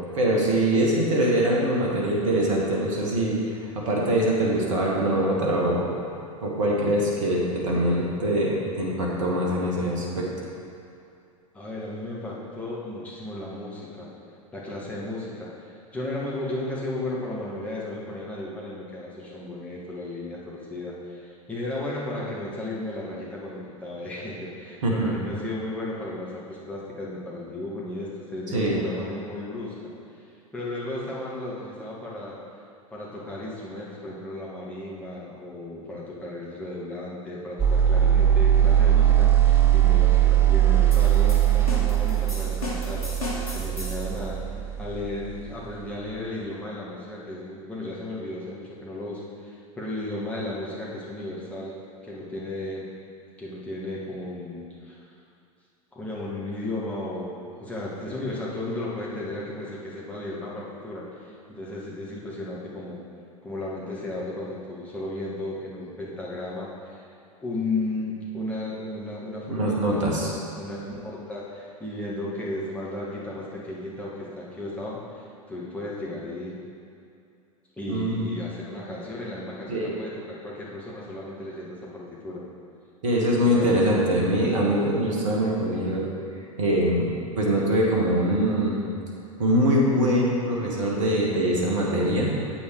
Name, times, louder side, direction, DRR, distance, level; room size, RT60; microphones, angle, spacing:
voice 1, 0.1-5.9 6.4-10.3 24.8-25.1 28.5-28.8 69.5-70.3 77.9-78.3 79.7-79.9 83.0-86.1 86.6-87.1 87.4-88.8 89.4-92.3, right 1 dB, 60° right, -2 dB, 1.8 m, -23 dB
voice 2, 11.5-14.1 14.5-29.7 30.5-32.4 32.9-43.0 43.5-51.7 52.0-52.9 53.4-55.0 55.9-63.0 63.4-67.1 67.4-76.6 77.8-82.4 83.3-83.7, left 1 dB, 5° left, -6 dB, 1.9 m, -34 dB
sound 1, 37.6-45.7, right 10 dB, 10° right, 0.6 m, -20 dB
sound 2, 40.9-44.2, left 2 dB, 75° left, 1.6 m, -36 dB
8.3 x 6.2 x 4.8 m, 2.5 s
figure-of-eight pair, 90°, 19 cm